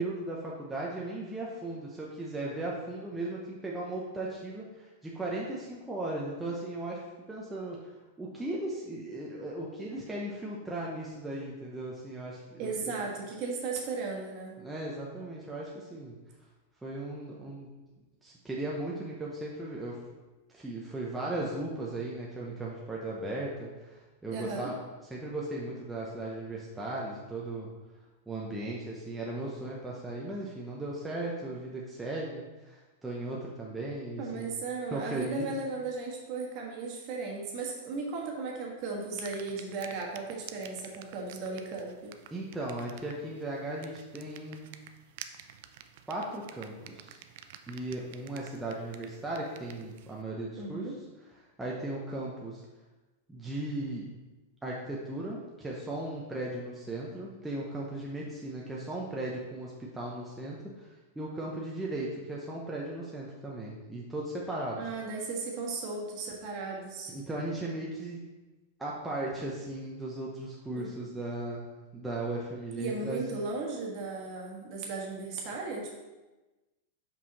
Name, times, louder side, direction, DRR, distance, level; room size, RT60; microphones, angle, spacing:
voice 1, 0.0-7.0 7.3-13.1 14.6-16.2 16.8-17.7 18.2-20.0 20.5-24.8 25.0-27.7 28.3-34.5 34.9-35.5 42.3-44.7 46.1-47.2 47.7-50.9 51.6-52.6 53.3-54.1 54.6-64.8 67.1-68.2 68.8-73.2, right 2 dB, 5° right, -4 dB, 0.7 m, -37 dB
voice 2, 12.6-14.5 24.3-24.7 34.2-42.1 50.6-51.0 64.8-67.1 70.7-70.9 72.7-76.0, right 4 dB, 40° right, -1 dB, 1.4 m, -36 dB
Flip Phone Buttons, 39.1-50.2, right 9 dB, 55° right, 0.4 m, -51 dB
5.5 x 5.2 x 4.1 m, 1.1 s
supercardioid pair, 155°, 0 cm